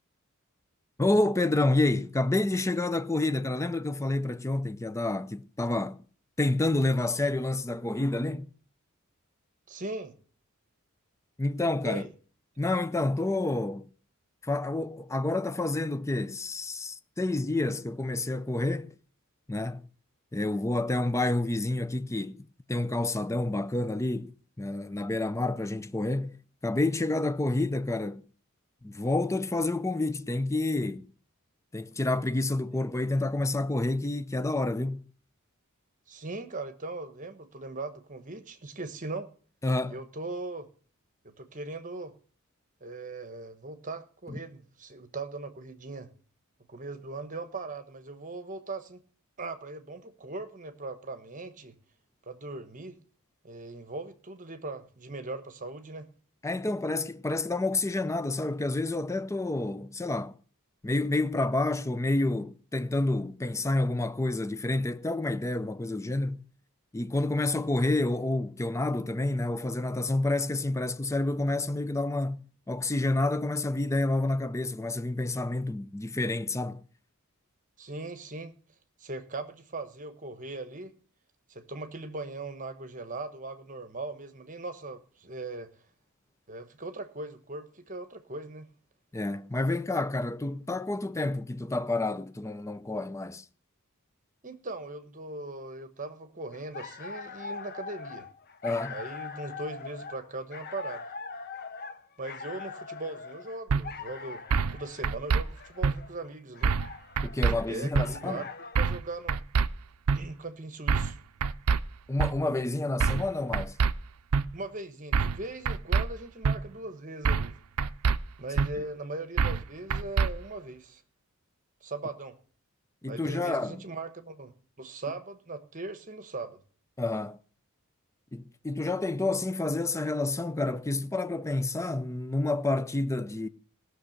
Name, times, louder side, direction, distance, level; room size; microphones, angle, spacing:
voice 1, 1.0-6.0 6.4-8.5 11.4-12.0 12.6-13.9 14.4-18.9 19.5-19.9 20.3-26.4 26.6-28.2 28.8-31.1 31.7-35.0 39.6-40.0 44.3-44.4 56.4-60.3 60.8-66.4 66.9-76.8 89.1-93.4 98.6-99.0 107.2-108.4 112.1-113.8 123.0-123.8 127.0-127.4 128.3-133.5, left 2 dB, 15° left, 0.5 m, -29 dB
voice 2, 9.7-10.1 11.8-12.1 36.1-39.3 39.9-40.7 41.2-42.1 42.8-46.1 46.7-49.0 49.4-51.8 52.3-53.0 53.4-56.1 77.8-78.5 79.0-80.9 81.5-85.7 86.5-88.7 94.4-98.3 98.9-101.1 102.2-104.4 104.7-106.8 107.3-108.5 108.8-109.4 110.1-111.2 114.5-117.6 118.4-121.0 121.8-122.4 123.1-124.5 124.8-126.6, right 2 dB, 35° right, 1.2 m, -39 dB
sound 1, 96.5-109.0, left 4 dB, 45° left, 0.9 m, -42 dB
sound 2, 103.7-103.8 104.5-104.8 105.0-105.4 105.8-105.9 106.6-106.9 107.2-107.5 107.9-108.1 108.7-109.0 109.3-109.7 110.1-110.2 110.9-111.1 111.4-111.8 112.2-112.3 113.0-113.3 113.5-113.9 114.3-114.4 115.1-115.4 115.7-116.0 116.4-116.6 117.2-117.5 117.8-118.2 118.6-118.7 119.4-119.6 119.9-120.3, right 5 dB, 85° right, 0.5 m, -25 dB
16.5 x 6.5 x 6.6 m
head